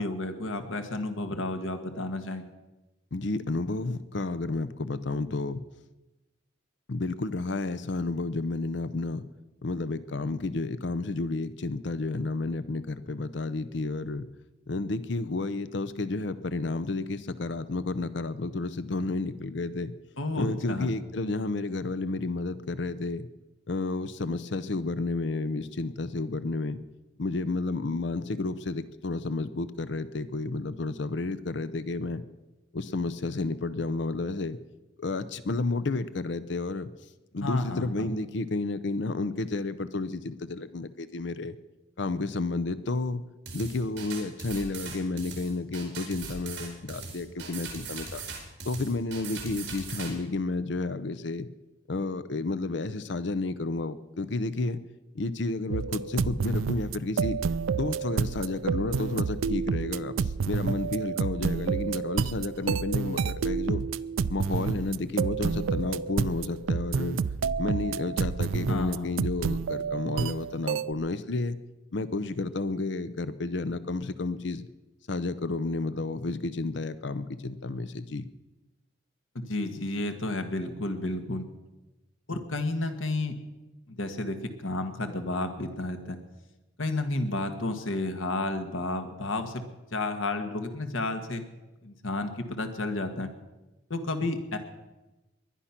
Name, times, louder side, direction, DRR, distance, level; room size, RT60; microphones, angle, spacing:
voice 1, 0.0-2.4 20.2-20.9 37.4-37.9 68.7-69.1 79.3-81.5 82.3-83.3 83.9-86.2 86.8-89.6 89.9-91.4 91.8-93.3 93.9-94.6, left 2 dB, 85° left, 7 dB, 1.5 m, -31 dB
voice 2, 3.1-5.6 6.9-9.3 9.6-14.2 14.7-19.9 20.3-23.3 23.7-26.8 27.2-32.2 32.7-34.6 35.0-36.9 37.3-41.6 42.0-43.2 43.5-48.3 48.6-51.5 51.9-54.8 55.1-57.4 57.8-63.9 64.3-67.2 67.6-71.6 71.9-74.7 75.1-78.3, left 3 dB, 60° left, 15 dB, 0.6 m, -31 dB
sound 1, 43.5-50.1, right 5 dB, 60° right, 4.8 m, -39 dB
sound 2, 55.7-70.9, right 5 dB, 85° right, 0.4 m, -29 dB
20.0 x 11.5 x 5.9 m, 1.0 s
head